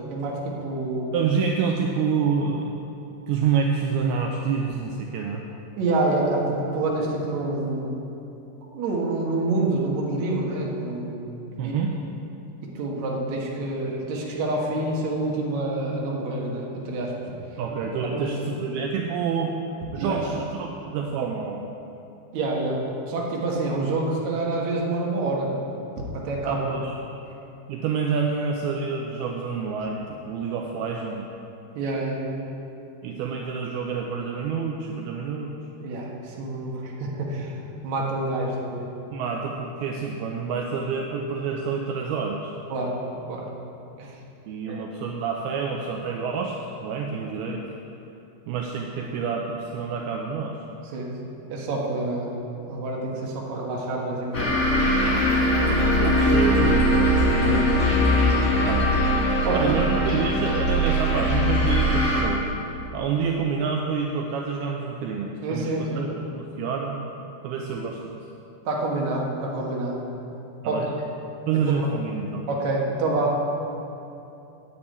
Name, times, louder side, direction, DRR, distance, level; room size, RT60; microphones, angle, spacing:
voice 1, 0.1-1.1 5.8-8.0 8.7-11.7 12.6-17.1 18.0-18.6 20.0-20.2 22.3-22.8 23.1-25.6 26.1-26.6 31.7-32.4 35.8-38.9 42.7-43.0 43.3-43.5 44.0-44.1 44.7-44.8 50.9-51.1 51.5-54.5 57.4-57.7 59.4-59.6 65.4-66.1 68.6-70.0 70.7-70.8 71.7-71.8 72.5-73.4, right 2 dB, 60° right, -2 dB, 2.1 m, -27 dB
voice 2, 1.1-2.7 3.3-5.4 11.6-11.9 17.6-19.5 19.9-21.9 26.4-27.0 27.7-31.3 33.0-35.5 39.1-42.5 44.5-47.6 48.5-50.6 55.0-55.3 55.7-57.2 57.5-57.6 58.6-58.9 59.5-62.4 62.9-66.1 66.4-67.0 67.4-68.1 70.6-70.9 71.5-72.4, right 6 dB, 85° right, 0 dB, 2.2 m, -28 dB
sound 1, 54.3-62.2, equal, 55° left, 0.9 m, -21 dB
9.7 x 7.1 x 8.4 m, 2.8 s
omnidirectional pair, 5.2 m